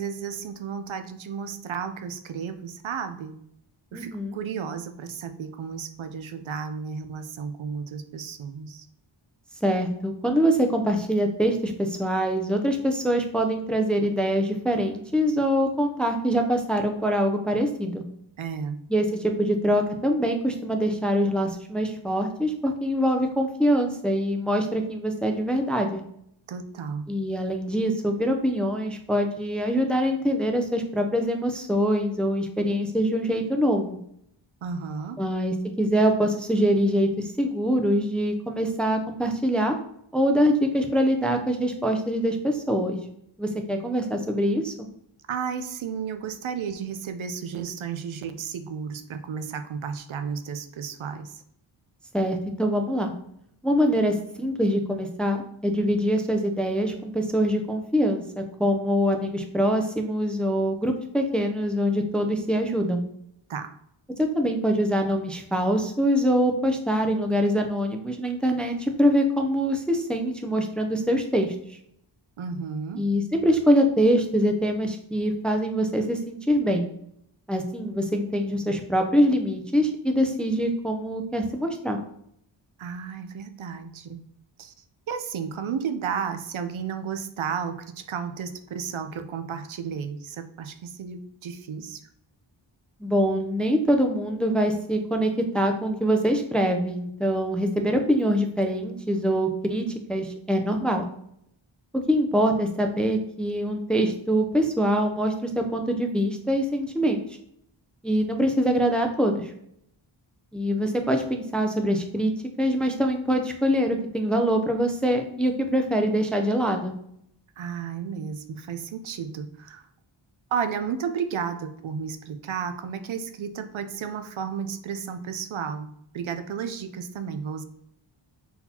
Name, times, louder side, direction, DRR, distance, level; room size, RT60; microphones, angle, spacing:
voice 1, 0.0-3.3 3.9-8.9 18.4-18.8 26.5-27.1 34.6-35.2 45.3-51.4 63.5-63.7 72.4-73.0 82.8-84.2 84.6-84.7 85.1-92.0 117.6-119.8 120.5-127.6, right 6 dB, 70° right, 9 dB, 0.5 m, -33 dB
voice 2, 3.9-4.4 9.6-18.0 18.9-26.0 27.1-34.0 35.2-39.8 40.1-43.0 43.4-44.9 52.1-53.1 53.6-63.0 64.2-71.8 73.0-76.8 77.5-82.0 93.0-101.1 102.1-107.2 108.0-109.5 110.5-112.3 112.6-116.9, equal, ahead, 4 dB, 0.4 m, -24 dB
4.1 x 4.1 x 2.8 m, 0.71 s
wide cardioid pair, 95°, 50 cm